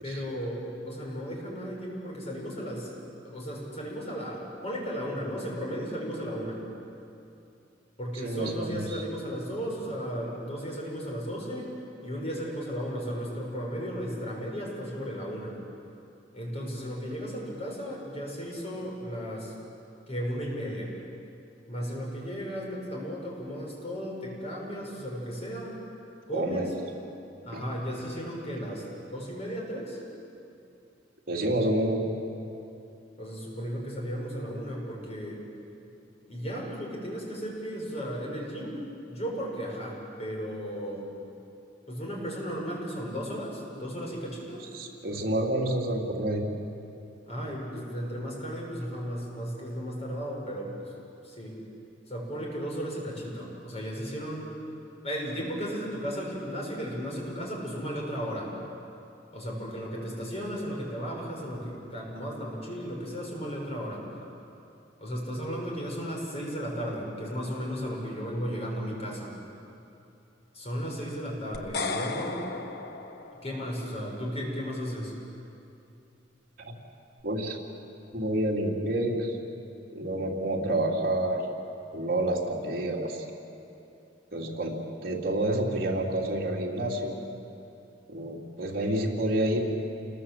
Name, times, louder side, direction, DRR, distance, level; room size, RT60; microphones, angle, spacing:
voice 1, 0.0-2.9 3.2-6.6 8.0-11.7 12.0-15.6 16.3-19.5 20.1-20.9 21.7-25.8 26.3-26.7 27.4-30.0 33.2-35.4 36.3-41.1 41.9-44.6 47.3-50.9 51.2-51.6 52.1-54.5 55.0-58.5 59.3-64.1 65.0-69.3 70.5-72.4 73.4-75.1, equal, 35° left, -2 dB, 5.8 m, -35 dB
voice 2, 8.2-9.0 26.3-26.7 27.5-27.6 31.3-32.1 44.7-46.4 76.6-76.7 77.2-77.6 78.1-79.4 79.9-81.4 81.9-83.2 84.3-84.7 85.0-87.2 88.1-89.7, right 1 dB, 55° right, -4 dB, 3.3 m, -28 dB
sound 1, 71.5-73.8, left 3 dB, 60° left, 1.4 m, -35 dB
28.5 x 21.5 x 7.6 m, 2.7 s
head